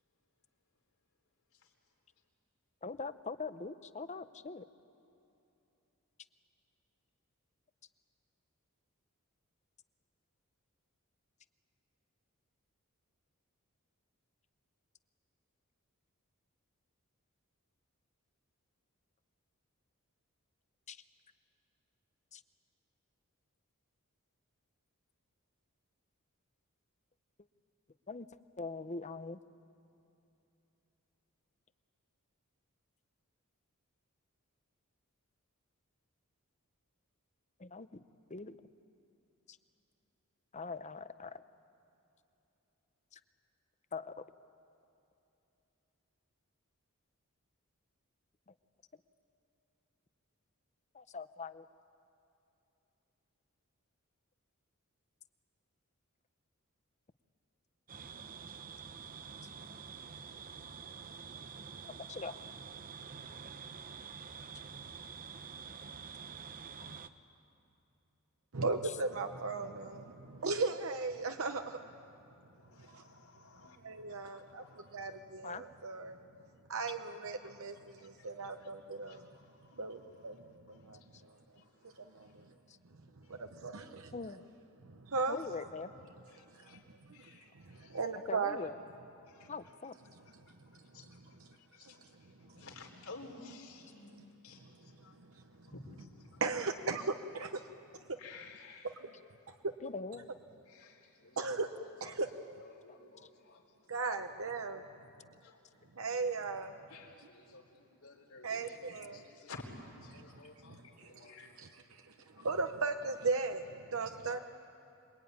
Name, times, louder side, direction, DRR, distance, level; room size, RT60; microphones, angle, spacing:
voice 1, 2.8-4.7 20.9-21.0 22.3-22.4 28.1-28.3 28.6-29.4 37.6-37.9 38.3-38.6 39.5-39.6 40.5-41.4 43.1-43.2 43.9-44.2 48.5-48.6 50.9-51.7 61.9-62.3 66.8-66.9 68.8-68.9 75.4-75.6 82.7-82.8 84.1-84.4 85.3-85.9 88.3-88.7 89.5-90.0 99.8-100.3, left 4 dB, 30° left, 12 dB, 0.7 m, -42 dB
sound 1, 57.9-67.1, right 6 dB, 40° right, 0.9 m, -47 dB
voice 2, 68.5-71.8 72.9-73.0 73.8-76.2 76.7-79.2 79.8-81.3 82.0-82.5 83.3-84.1 84.9-85.4 86.6-86.8 87.7-88.6 96.4-97.6 99.6-99.7 101.4-101.7 102.0-102.3 103.9-104.8 106.0-106.7 108.4-109.2 110.1-110.2 111.0-111.1 112.4-114.4, right 4 dB, 70° right, 6 dB, 1.0 m, -37 dB
voice 3, 72.5-73.8 74.1-75.1 76.7-77.0 77.4-77.5 78.0-82.6 83.2-83.4 86.3-88.0 88.6-88.7 89.3-89.7 90.2-96.4 97.0-97.1 98.2-99.0 100.6-103.7 105.4-106.1 106.9-111.6 112.4-112.5 114.0-114.4, left 3 dB, 75° left, 0 dB, 4.1 m, -55 dB
26.0 x 22.5 x 9.6 m, 2.8 s
head